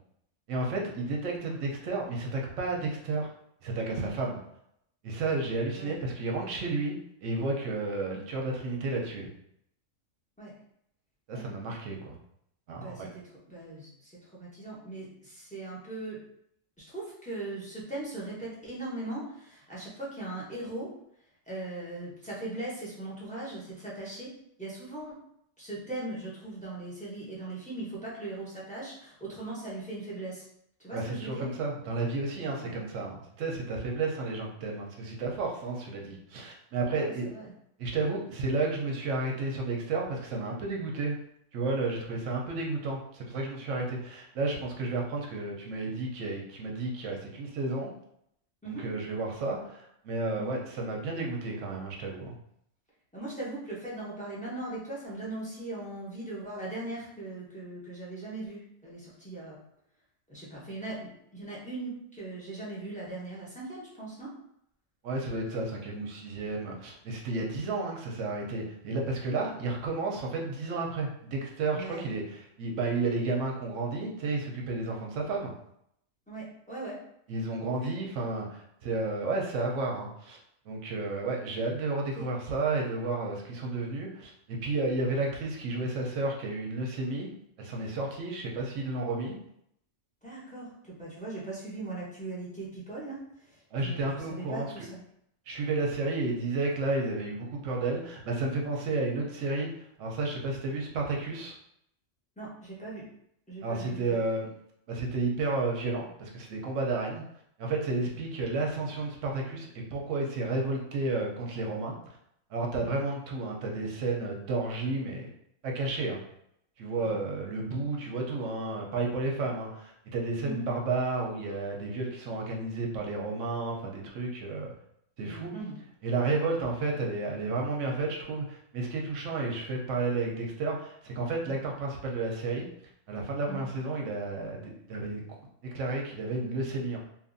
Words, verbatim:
Et en fait, il détecte Dexter, mais il s'attaque pas à Dexter, il s'attaque à sa femme. Et ça, j'ai halluciné parce qu'il rentre chez lui et il voit que euh, le tueur de la Trinité l'a tué. Ouais. Ça, ça m'a marqué, quoi. Bah, Alors, ouais. c'était trop, bah, c'est traumatisant. Mais c'est un peu. Je trouve que ce thème se répète énormément à chaque fois qu'il y a un héros. Euh, sa faiblesse, c'est son entourage, c'est de s'attacher. Il y a souvent ce thème, je trouve, dans les séries et dans les films. Il ne faut pas que le héros s'attache, autrement ça lui fait une faiblesse. Tu vois Bah, ce que c'est je veux toujours dire? comme ça. Dans la vie aussi, hein, c'est comme ça. Hein. Tu sais, c'est ta faiblesse, hein, les gens que t'aimes. Hein. C'est aussi ta force, hein, cela dit. Mais Ouais, après, c'est et, vrai. et je t'avoue, c'est là que je me suis arrêté sur Dexter parce que ça m'a un peu dégoûté. Tu vois, là, j'ai trouvé ça un peu dégoûtant. C'est pour ça que je me suis arrêté. Là, je pense que je vais reprendre parce que tu m'avais dit qu'il y a- tu m'as dit qu'il restait qu'une saison. Donc, euh, Mhm. je vais voir ça. Mais euh, ouais, ça m'a bien dégoûté quand même, hein, je t'avoue. Hein. Bah, moi, je t'avoue que le fait d'en reparler maintenant avec toi, ça me donne aussi envie de voir la dernière que, que, que j'avais jamais vue. Elle est sortie il y a, je sais pas, fait, il y en a, il y en a une que j'ai jamais vue, la dernière, la cinquième, je pense, non? Ouais, ça doit être ça, cinquième ou sixième. Mais c'était il y a dix ans hein, que ça s'est arrêté. Et là, parce que là, il recommence en fait dix ans après. Dexter, je crois qu'il Ouais, est, il, bah, il y a les gamins qui ont grandi, tu sais, il s'occupait des enfants de sa femme. ouais, ouais, ouais. Ils ont grandi, Oui. enfin, c'est euh, ouais, c'est à voir. Hein. Donc, euh, ouais, j'ai hâte de redécouvrir Et, ça et de voir euh, ce qu'ils sont devenus. Et puis, euh, il y avait l'actrice qui jouait sa sœur qui a eu une leucémie. Elle s'en est sortie, je sais pas s'ils l'ont remis. d'accord. Tu, bah, tu vois, j'ai pas suivi moi l'actualité People, là, Ah, j'étais donc un je peu au savais courant pas parce tout que ça. je suivais la série et ils disaient que là, ils avaient eu beaucoup peur d'elle. Bah, ça me fait penser à une autre série. Alors ça, je sais pas si t'as vu Spartacus. Non, j'ai pas vu. J'ai Alors pas vu du c'était tout. euh, bah, c'était hyper euh, violent parce que c'est des combats d'arène. Et en fait, ça explique l'ascension de Spartacus et pourquoi il s'est révolté euh, contre les Romains. Alors t'as vraiment de tout, hein. T'as des scènes d'orgie, mais pas cachées. Hein. Tu vois euh, le bout, tu vois tout. Hein. Pareil pour les femmes. Hein. Et t'as des scènes Mhm. barbares où il y a des viols qui sont organisés par les Romains, enfin des trucs, euh, c'est fou. Mhm. Et la révolte, en fait, elle est, elle est vraiment bien faite, je trouve. Mais ce qui est touchant, et je fais le parallèle avec Dexter, c'est qu'en fait, l'acteur principal de la série, à la fin de la première Mhm. saison, il a dé- il avait déclaré qu'il avait une leucémie. Hein.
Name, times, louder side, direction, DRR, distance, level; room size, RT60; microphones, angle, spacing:
voice 1, 0.5-3.3 3.6-4.4 5.0-9.3 11.3-12.2 12.7-13.1 30.9-37.3 37.8-41.2 41.5-47.9 48.6-52.3 65.0-75.5 77.3-80.4 80.7-87.3 87.6-89.4 93.7-94.9 95.5-101.5 103.6-104.5 104.9-107.2 107.6-111.9 112.5-115.3 115.6-116.2 116.8-124.7 125.2-125.5 126.0-132.7 133.1-135.2 135.7-137.0, right 3 dB, 75° right, -1 dB, 0.9 m, -32 dB
voice 2, 12.8-16.2 16.8-20.9 21.5-24.3 24.6-25.2 25.6-30.4 30.8-31.5 32.4-32.8 36.9-37.5 48.6-48.9 50.3-50.5 53.1-59.6 60.3-64.3 71.7-72.1 76.3-77.0 77.7-77.9 82.1-82.3 90.2-95.0 102.4-103.0 103.5-104.0 117.0-117.2 120.4-120.6 125.2-125.7 133.5-133.6, right 2 dB, 5° left, -7 dB, 0.7 m, -39 dB
2.8 x 2.5 x 2.5 m, 0.74 s
omnidirectional pair, 1.3 m